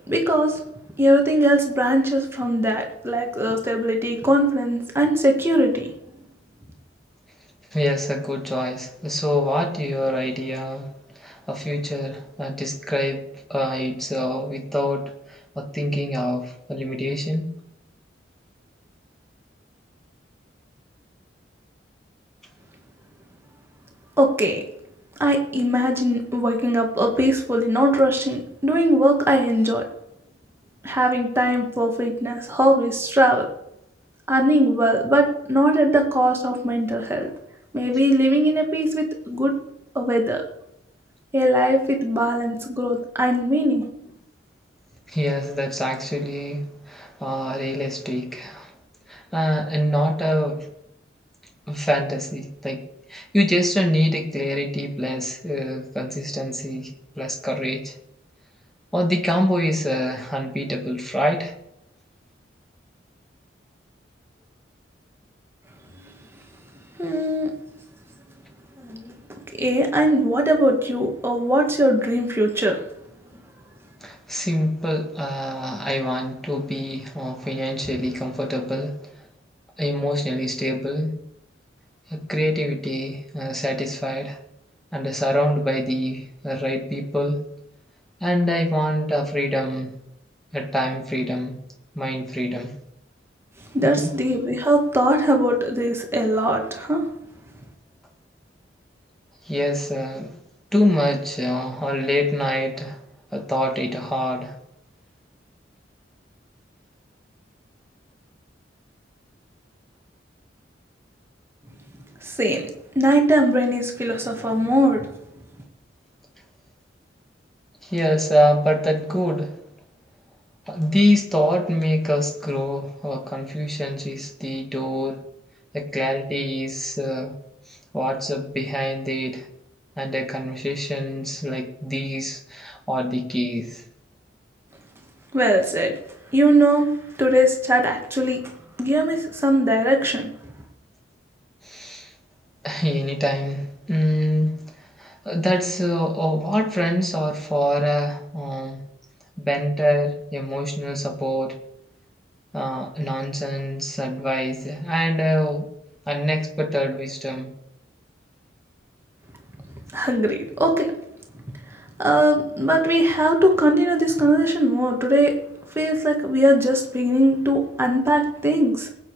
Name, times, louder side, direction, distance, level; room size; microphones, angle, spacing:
voice 1, 0.1-0.6 1.0-5.9 24.2-24.6 25.2-29.8 30.8-33.5 34.3-37.3 37.7-39.6 40.0-40.4 41.3-44.1 67.0-67.5 68.8-69.2 69.6-72.8 93.7-97.1 112.2-112.6 113.0-115.1 135.3-135.9 136.3-136.9 137.2-138.4 138.8-140.3 159.9-160.9 162.0-165.3 165.8-168.9, right 1 dB, 15° right, 1.9 m, -20 dB
voice 2, 7.7-10.9 11.2-17.5 45.1-48.7 49.1-50.7 51.7-58.0 58.9-61.5 74.0-79.0 79.8-81.2 82.1-84.4 84.9-87.5 88.2-90.0 90.5-91.6 92.0-92.8 93.8-94.1 99.4-100.4 100.7-103.0 103.3-104.5 117.8-119.6 120.7-125.2 125.7-127.3 127.7-129.5 130.0-133.8 141.6-142.1 142.6-144.6 145.0-148.8 149.4-151.6 152.5-155.7 156.1-157.5, equal, ahead, 1.9 m, -25 dB
19.5 x 9.2 x 4.9 m
head